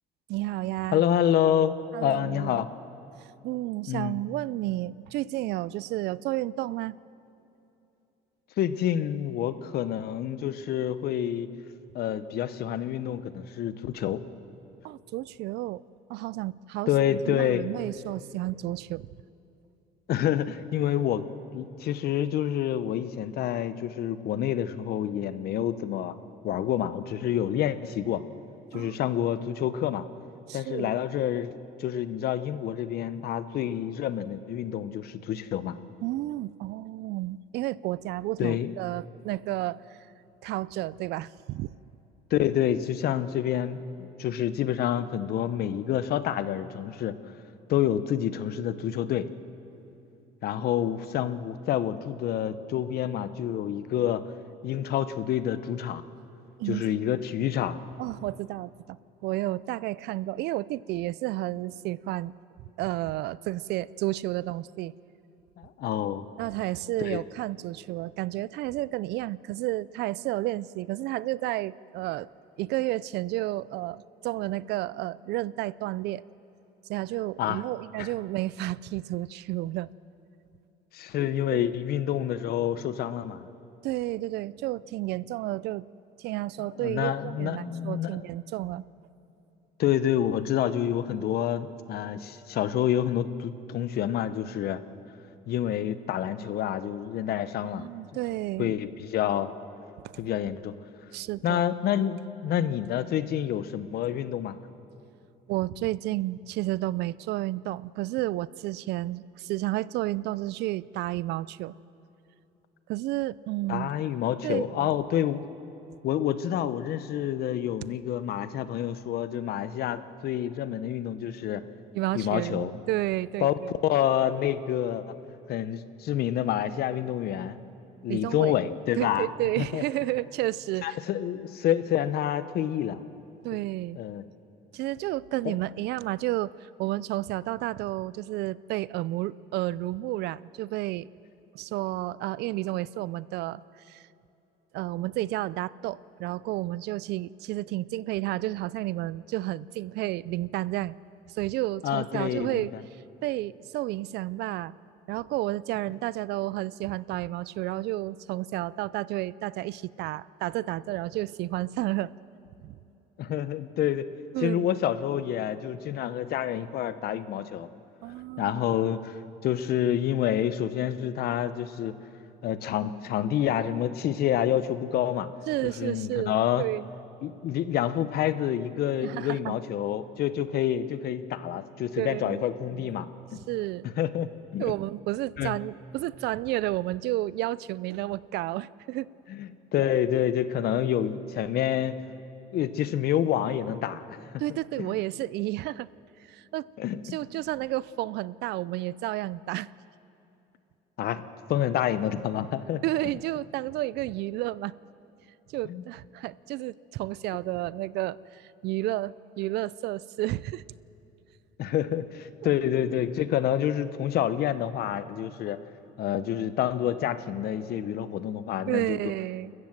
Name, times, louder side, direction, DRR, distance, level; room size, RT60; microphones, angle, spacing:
voice 1, 0.3-1.0 1.9-2.7 3.2-7.0 14.8-15.8 16.1-16.9 17.3-19.1 28.7-28.9 30.5-30.9 36.0-39.8 40.4-41.7 56.6-56.8 58.0-59.0 59.2-62.3 62.8-64.9 66.4-72.3 72.6-76.2 76.9-79.9 81.5-81.7 83.8-85.9 86.2-88.8 97.7-98.7 100.1-100.2 101.1-101.6 105.5-111.7 112.9-113.9 114.4-114.9 121.9-123.7 128.1-128.5 129.0-130.9 133.4-134.0 134.7-141.1 141.5-143.6 143.9-144.0 144.7-151.0 151.3-152.7 153.2-154.8 155.1-162.1 162.6-162.8 164.3-164.7 168.0-168.5 175.5-176.9 179.0-179.5 182.0-182.9 183.5-183.9 184.6-189.1 194.4-195.9 196.2-196.7 197.0-199.7 202.8-204.8 205.5-210.6 218.7-219.5, right 16 dB, 80° right, 20 dB, 0.5 m, -31 dB
voice 2, 0.9-1.7 2.0-2.7 3.9-4.2 8.6-11.5 11.9-14.2 16.9-17.7 20.1-21.3 21.5-26.1 26.4-28.2 28.7-30.0 30.5-31.5 31.8-35.8 38.4-38.7 42.3-47.2 47.7-49.3 50.4-54.2 54.6-56.0 56.7-57.8 65.6-66.3 67.0-67.2 77.4-77.6 78.0-78.1 80.9-83.5 86.8-88.2 89.8-94.8 95.5-97.9 98.6-99.5 100.2-100.7 101.4-104.6 113.7-115.4 116.0-121.6 122.1-122.7 123.4-123.5 123.8-125.2 125.5-127.6 128.0-129.3 129.6-129.8 130.8-133.0 134.0-134.2 135.4-135.5 151.8-152.7 163.2-164.1 164.4-167.7 168.4-169.2 169.4-171.9 172.4-175.3 175.8-176.6 177.2-183.4 184.0-184.7 185.4-185.6 189.3-192.0 192.5-194.2 194.8-194.9 196.8-197.2 201.0-201.2 201.5-202.8 205.7-205.8 211.6-215.6 216.0-219.0, left 11 dB, 65° left, 14 dB, 0.9 m, -28 dB
29.0 x 14.0 x 7.4 m, 2.8 s
cardioid pair, 110°, 17 cm